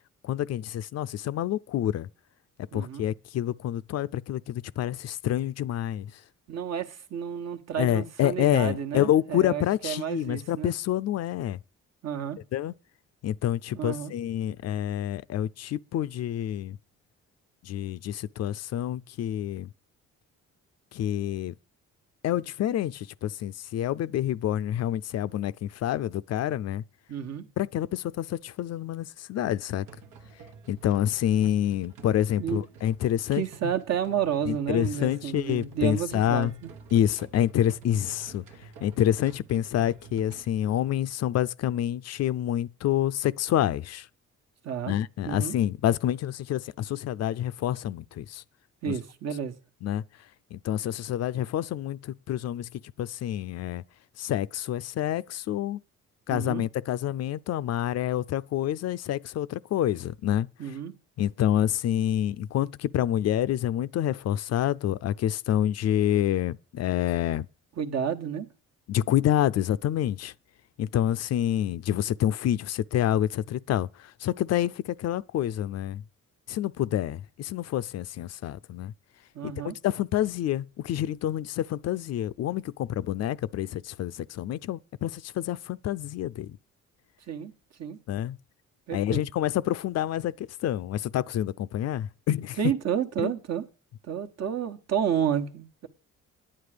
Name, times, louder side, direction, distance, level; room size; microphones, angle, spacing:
voice 1, 0.2-2.1 2.7-6.1 7.8-11.6 12.5-12.7 13.2-16.8 17.6-19.7 20.9-21.5 22.2-26.8 27.6-29.9 30.7-33.7 34.5-36.5 36.9-38.4 38.8-44.1 44.9-48.4 48.9-49.0 49.8-50.0 50.5-53.8 54.2-55.8 56.3-60.5 61.2-67.5 68.9-70.3 70.8-76.0 76.5-78.9 79.4-79.5 79.8-86.6 88.1-88.4 88.9-92.6 93.2-93.3, left 11 dB, 55° left, 0.4 m, -27 dB
voice 2, 2.7-3.0 6.5-10.7 12.0-12.4 13.7-14.1 27.1-27.5 32.4-32.6 33.3-36.7 44.6-45.0 45.2-45.5 48.8-49.6 56.3-56.7 60.6-60.9 67.8-68.5 79.3-79.8 87.3-87.5 87.8-88.0 88.9-89.2 92.6-93.6 94.0-95.9, right 8 dB, 60° right, 1.2 m, -31 dB
sound 1, 29.7-40.5, right 5 dB, 90° right, 1.2 m, -49 dB
9.7 x 8.8 x 5.0 m
cardioid pair, 90°, 30 cm